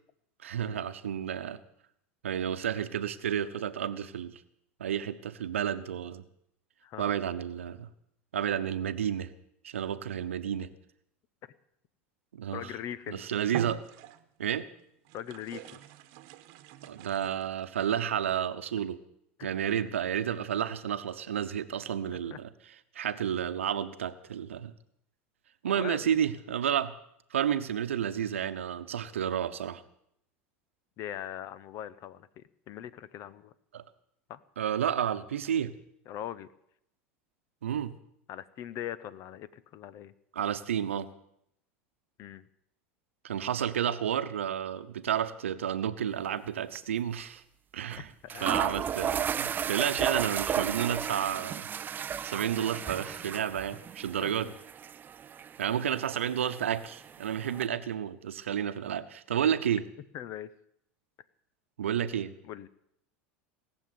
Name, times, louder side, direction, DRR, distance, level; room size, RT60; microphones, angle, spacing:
voice 1, 0.4-1.6 2.2-4.4 4.8-6.2 7.0-7.9 8.3-9.3 9.6-10.7 12.3-12.8 13.1-13.8 14.4-14.7 16.8-19.0 19.4-22.5 22.9-24.7 25.6-27.0 27.3-29.8 33.7-33.8 34.6-35.7 37.6-38.0 40.3-41.1 43.2-47.4 47.7-51.7 52.2-54.5 55.6-59.8 61.8-62.3, right 9 dB, 85° right, 12 dB, 0.9 m, -31 dB
voice 2, 12.5-13.2 15.1-15.7 22.3-22.4 25.7-26.1 31.0-33.5 34.3-34.4 36.1-36.5 38.3-40.1 42.2-42.5 47.9-48.1 48.3-48.6 54.2-54.5 60.1-60.5 62.4-62.7, left 11 dB, 50° left, 17 dB, 0.9 m, -41 dB
sound 1, 12.8-13.0 13.5-14.5 15.0-17.8, right 14 dB, 60° right, 1.2 m, -44 dB
sound 2, 46.2-46.5 46.7-46.8 47.9-48.0 48.3-57.7, right 8 dB, 30° right, 0.5 m, -34 dB
19.0 x 7.4 x 9.4 m, 0.76 s
hypercardioid pair, 90°, 7 cm